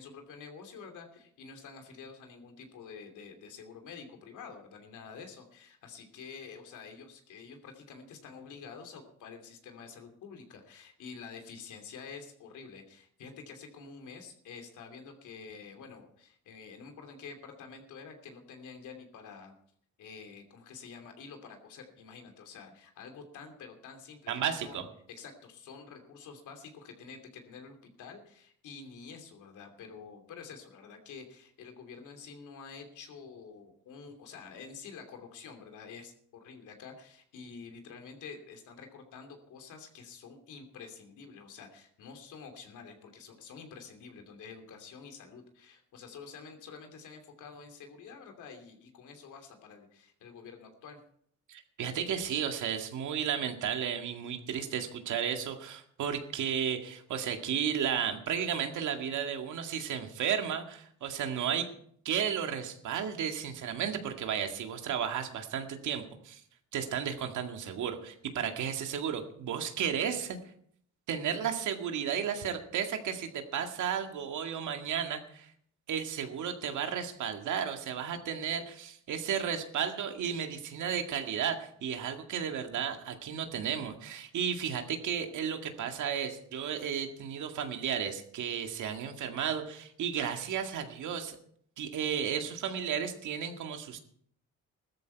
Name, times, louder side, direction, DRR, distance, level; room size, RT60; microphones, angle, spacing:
voice 1, 0.0-19.5 20.0-51.0, left 5 dB, 80° left, 5 dB, 2.9 m, -48 dB
voice 2, 24.3-24.8 51.5-61.7 62.1-66.4 66.7-70.4 71.1-75.5 75.9-91.4 91.8-94.0, right 8 dB, 75° right, 5 dB, 2.1 m, -33 dB
16.5 x 13.0 x 4.6 m, 0.63 s
cardioid pair, 90°, 30 cm